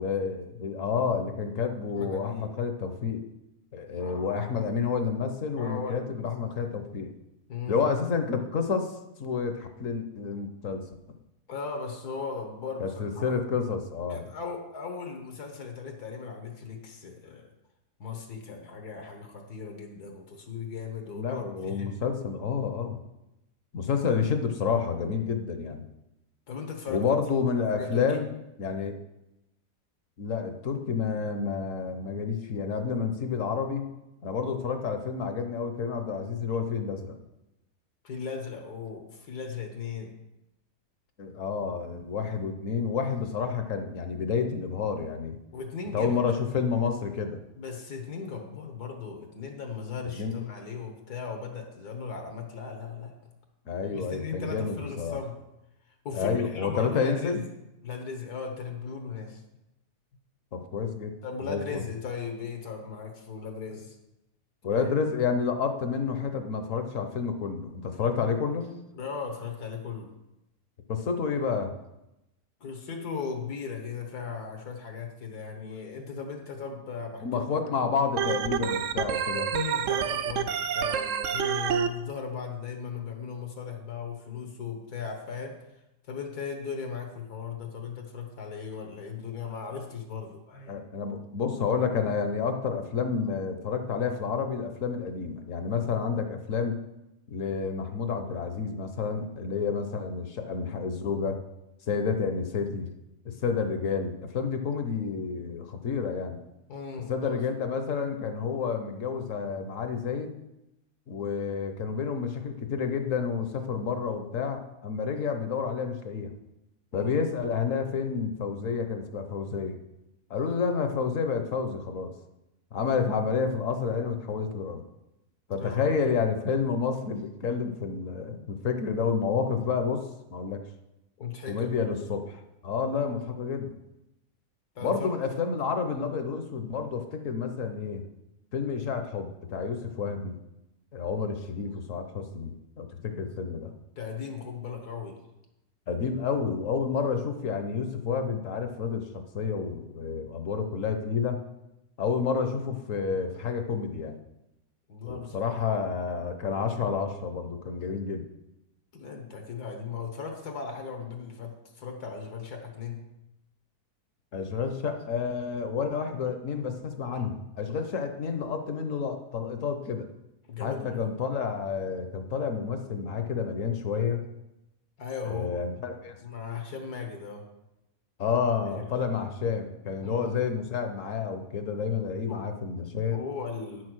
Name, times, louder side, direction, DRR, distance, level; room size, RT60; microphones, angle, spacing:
voice 1, 0.0-3.2 3.7-7.1 7.7-8.9 9.2-10.8 12.8-14.2 21.1-23.0 23.7-25.8 26.9-28.3 28.6-29.0 30.2-33.8 34.2-37.2 41.2-45.4 45.9-47.4 50.2-50.3 53.7-55.2 56.1-57.4 60.5-61.1 61.5-61.8 64.6-68.7 70.9-71.7 77.2-79.5 90.7-96.8 97.3-101.4 101.9-102.9 103.2-106.4 107.1-110.3 111.1-116.3 116.9-119.8 120.3-122.1 122.7-124.8 125.5-130.0 130.3-130.6 131.5-133.7 134.8-138.0 138.5-140.4 140.9-143.7 145.9-151.4 152.0-154.2 155.0-158.2 164.3-170.1 170.6-174.2 175.3-176.2 178.2-183.2, left 6 dB, 60° left, 7 dB, 1.2 m, -29 dB
voice 2, 1.9-2.5 4.0-4.3 5.6-6.3 7.5-7.8 11.5-13.4 14.1-17.5 18.0-22.0 26.5-27.0 27.8-28.2 38.0-40.1 45.5-46.3 47.6-53.1 53.9-55.4 56.1-57.4 57.8-59.4 61.2-64.0 64.7-64.9 68.9-70.1 72.6-77.4 79.5-85.6 86.0-90.8 106.7-107.4 116.9-117.2 125.5-125.9 131.2-131.7 133.0-133.1 134.8-135.1 144.0-145.2 154.9-155.8 158.9-163.0 167.1-167.2 170.5-171.1 175.0-175.6 175.9-177.5 178.8-178.9 180.0-180.3 182.3-182.4 183.1-183.9, left 6 dB, 80° left, 4 dB, 1.7 m, -37 dB
Organ, 78.2-81.9, right 8 dB, 65° right, 0.9 m, -28 dB
9.3 x 6.5 x 6.2 m, 0.93 s
omnidirectional pair, 1.7 m